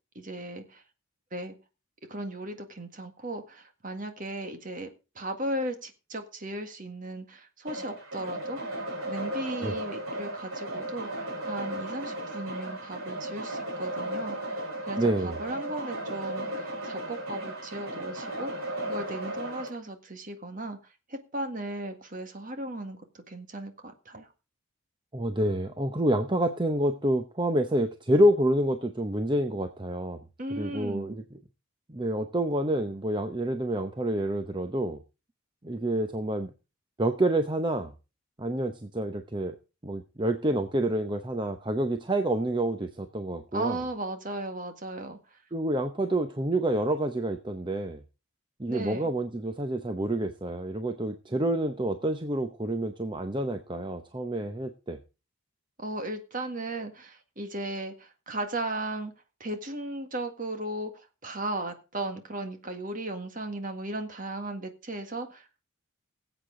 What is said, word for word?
이제 네. 이 그런 요리도 괜찮고 만약에 이제 밥을 직접 지을 수 있는 솥이 없더라도 네. 냄비를 가지고도 한 이삼십 분이면 밥을 지을 수 있거든요. 그래서 네. 밥을 한 번에 좀 잡곡밥을 지어 놓으시고 그걸 냉동하셔서 드시거나 햇반을 구해서 활용하는 것도 괜찮을 것 같아요. 어 네. 어 그리고 양파 같은 것도 포함해서 이렇게 재료 고르는 것도 좀 문제인 것 같아요. 그리고 음. 이렇게 네 어떤 거는 뭐 양 예를 들면 양파를 예를 들어도 이게 정말 몇 개를 사나 아니면 진짜 이렇게 뭐 열 개 넘게 들어있는 걸 사나 가격이 차이가 없는 경우도 있었던 것 같고요. 아 맞아요, 맞아요. 그리고 양파도 종류가 여러 가지가 있던데 이게 뭐가 네. 뭔지도 사실 잘 모르겠어요. 이런 것도 재료는 또 어떤 식으로 고르면 좀 안전할까요? 처음에 할 때. 어 일단은 이제 가장 대중적으로 봐왔던 그러니까 요리 영상이나 뭐 이런 다양한 매체에서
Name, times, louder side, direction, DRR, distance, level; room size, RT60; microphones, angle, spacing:
voice 1, 0.2-0.8 1.3-1.6 2.1-4.9 5.2-20.8 21.1-24.3 30.4-31.2 43.5-45.4 48.7-49.1 55.8-59.1 59.4-65.6, right 1 dB, 40° right, 7 dB, 1.8 m, -36 dB
sound 1, 7.7-19.7, right 1 dB, 85° right, 4.5 m, -35 dB
voice 2, 15.0-15.4 25.1-30.2 30.6-31.2 31.9-35.0 35.6-36.5 37.0-37.9 38.4-39.6 39.8-43.8 45.5-48.0 48.6-55.0, right 1 dB, 20° right, 7 dB, 0.7 m, -28 dB
18.5 x 8.1 x 3.8 m, 0.31 s
head